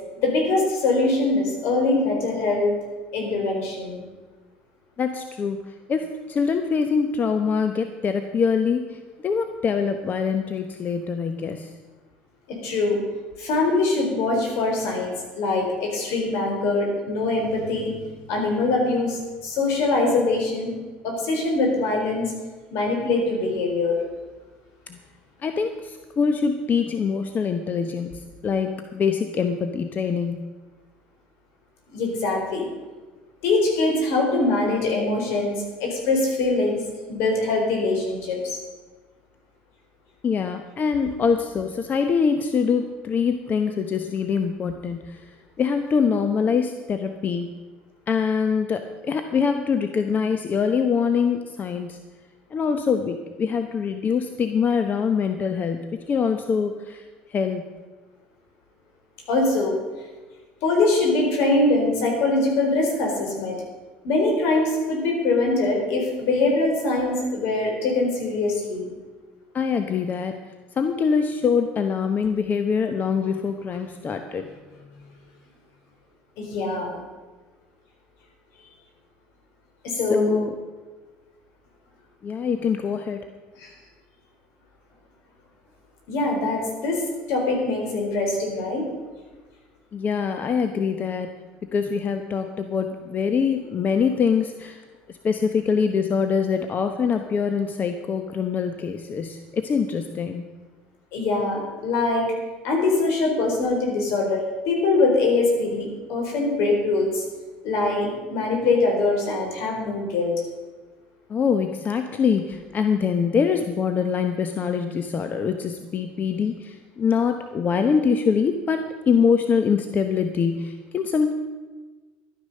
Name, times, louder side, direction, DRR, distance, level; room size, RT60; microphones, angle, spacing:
voice 1, 0.2-2.8 3.1-4.0 12.5-13.0 13.4-17.9 18.3-20.7 21.0-22.3 22.7-24.0 31.9-32.7 33.4-36.8 37.1-38.6 59.3-59.8 60.6-63.6 64.0-68.9 76.4-77.0 79.8-80.3 83.6-83.7 86.1-87.0 87.3-88.9 101.1-102.3 102.6-107.2 107.6-110.3, left 3 dB, 75° left, 1 dB, 4.2 m, -23 dB
voice 2, 5.0-11.7 24.9-25.0 25.4-30.5 40.2-45.3 45.6-47.5 48.1-52.0 52.5-57.0 57.3-57.6 69.5-70.4 70.8-74.5 79.9-80.6 82.2-83.2 89.9-91.4 91.7-94.8 95.2-100.4 111.3-121.3, left 6 dB, 40° left, 7 dB, 0.9 m, -24 dB
12.5 x 9.8 x 6.6 m, 1.3 s
supercardioid pair, 90°, 5 cm